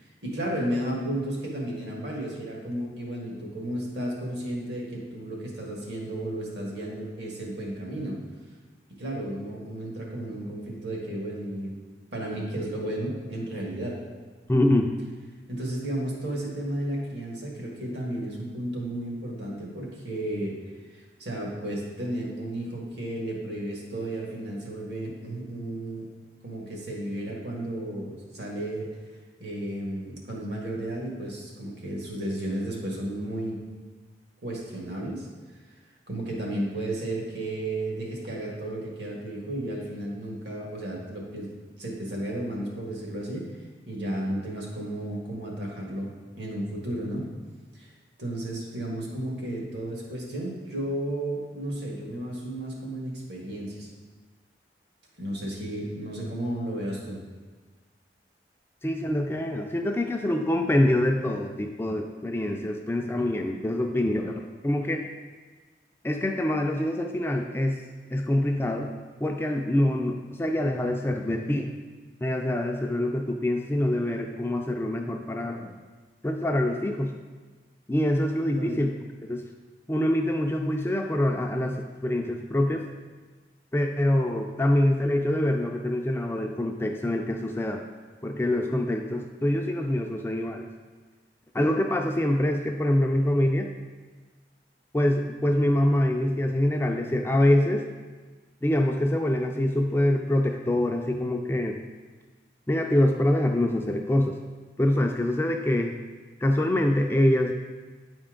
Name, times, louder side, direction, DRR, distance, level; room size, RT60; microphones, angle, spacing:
voice 1, 0.2-8.2 9.0-11.8 12.1-14.0 15.5-20.6 20.9-26.1 26.4-28.9 29.4-33.6 34.4-35.3 36.1-41.5 41.8-43.5 43.9-47.3 47.7-47.9 48.2-53.9 55.2-57.2 78.5-78.8, right 1 dB, 75° right, -2 dB, 1.7 m, -33 dB
voice 2, 14.5-14.9 58.8-65.0 66.0-67.8 68.1-68.9 69.2-71.7 72.2-75.7 76.2-77.1 77.9-78.9 79.2-79.4 79.9-82.9 83.7-87.8 88.2-90.7 91.5-93.7 94.9-97.9 98.6-101.8 102.7-104.4 104.8-105.9 106.4-107.5, left 1 dB, 15° left, 3 dB, 0.3 m, -25 dB
9.5 x 4.4 x 3.8 m, 1.4 s
head